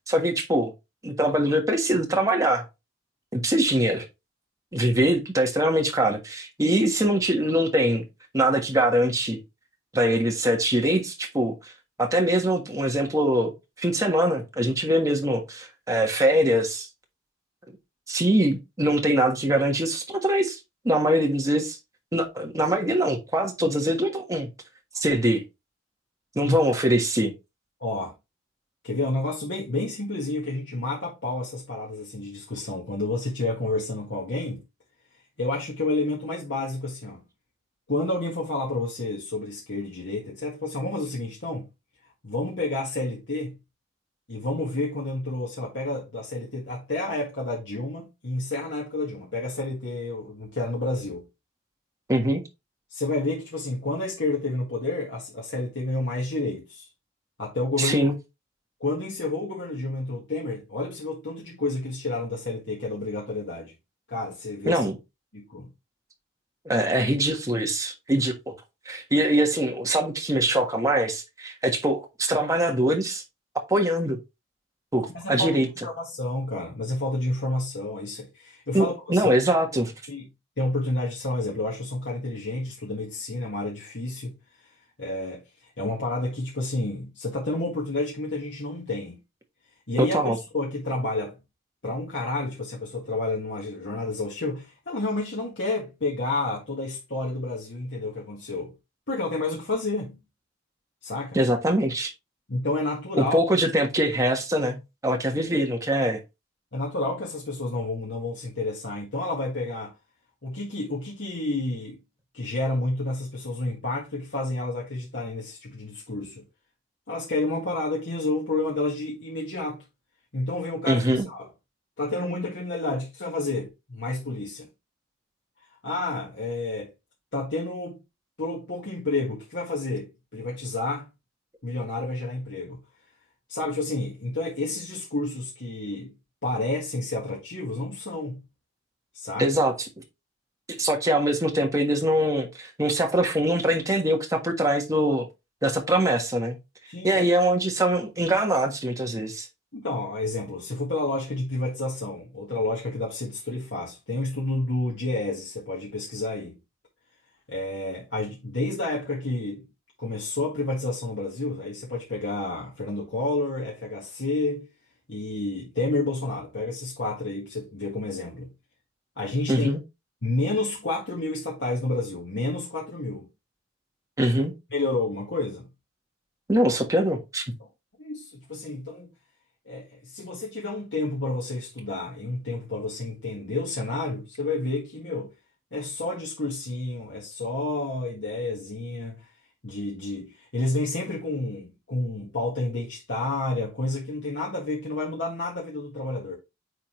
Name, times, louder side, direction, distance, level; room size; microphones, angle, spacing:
voice 1, 0.1-0.7 1.0-2.6 3.3-4.0 4.7-8.0 8.3-9.4 9.9-11.7 12.0-16.9 18.1-20.6 20.8-21.8 22.1-24.5 24.9-25.4 26.3-27.3 52.1-52.4 57.8-58.2 64.6-64.9 66.6-68.5 68.8-73.2 73.7-74.2 74.9-75.7 78.7-79.9 90.0-90.4 101.3-102.1 103.3-106.2 120.9-121.3 139.4-139.9 140.7-145.3 145.6-146.6 147.0-149.5 169.5-169.8 174.2-174.5 176.5-177.4, right 1 dB, 20° right, 1.4 m, -23 dB
voice 2, 27.8-28.1 28.8-34.6 35.4-37.2 37.9-41.7 42.2-43.6 44.3-51.3 52.9-56.9 57.4-58.1 58.8-63.7 64.1-64.9 65.3-65.7 75.1-79.3 80.1-80.2 80.6-84.4 85.0-89.2 89.9-91.4 91.8-98.8 99.1-100.2 101.0-101.4 102.5-103.4 106.7-109.9 110.4-112.0 112.3-116.4 117.1-119.8 120.3-121.5 122.0-124.7 125.8-126.9 127.3-128.0 128.4-131.1 131.6-132.8 133.5-136.1 136.4-138.4 139.1-139.5 146.9-147.3 149.7-156.6 157.5-159.7 160.0-164.7 165.1-168.5 169.2-169.7 170.2-173.3 174.7-175.7 178.0-179.1 179.7-185.3 185.7-189.3 189.6-196.4, left 2 dB, 70° left, 1.7 m, -30 dB
9.5 x 3.7 x 3.1 m
head